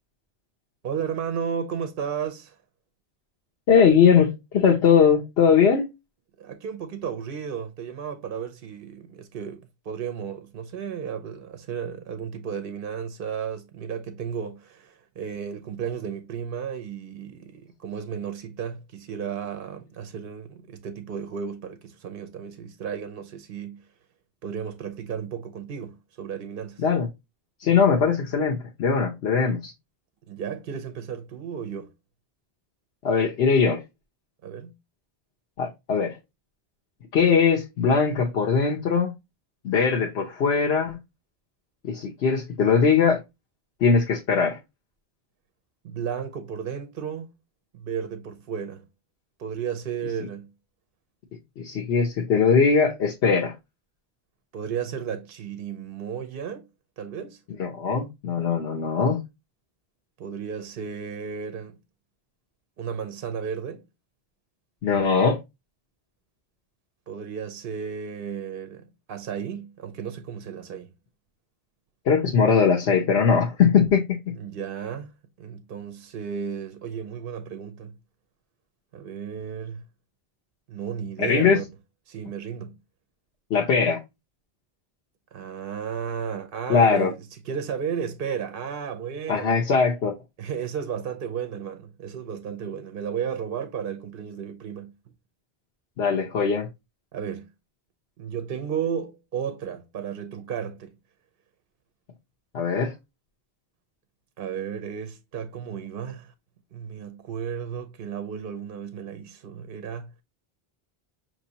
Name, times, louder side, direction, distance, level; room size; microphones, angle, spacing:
voice 1, 0.8-2.6 6.4-23.8 24.4-26.8 30.3-31.9 34.4-34.8 45.8-47.3 47.7-48.8 49.4-50.5 54.5-56.7 57.0-57.4 60.2-61.8 62.8-63.8 67.1-70.9 74.3-75.1 75.4-77.9 78.9-79.8 80.7-81.6 82.1-82.8 85.3-87.2 87.5-89.7 90.4-94.9 97.1-97.5 98.2-100.9 104.4-106.3 106.7-110.1, right 7 dB, 65° right, 0.8 m, -33 dB
voice 2, 3.7-5.9 26.8-27.1 27.6-29.7 33.0-33.8 35.6-36.2 37.1-39.1 39.6-41.0 41.8-43.2 43.8-44.6 51.6-53.5 57.6-59.2 64.8-65.4 72.1-74.3 81.2-81.6 83.5-84.0 86.7-87.1 89.3-90.1 96.0-96.7 102.5-102.9, left 6 dB, 85° left, 1.1 m, -20 dB
6.0 x 3.0 x 2.8 m
omnidirectional pair, 1.0 m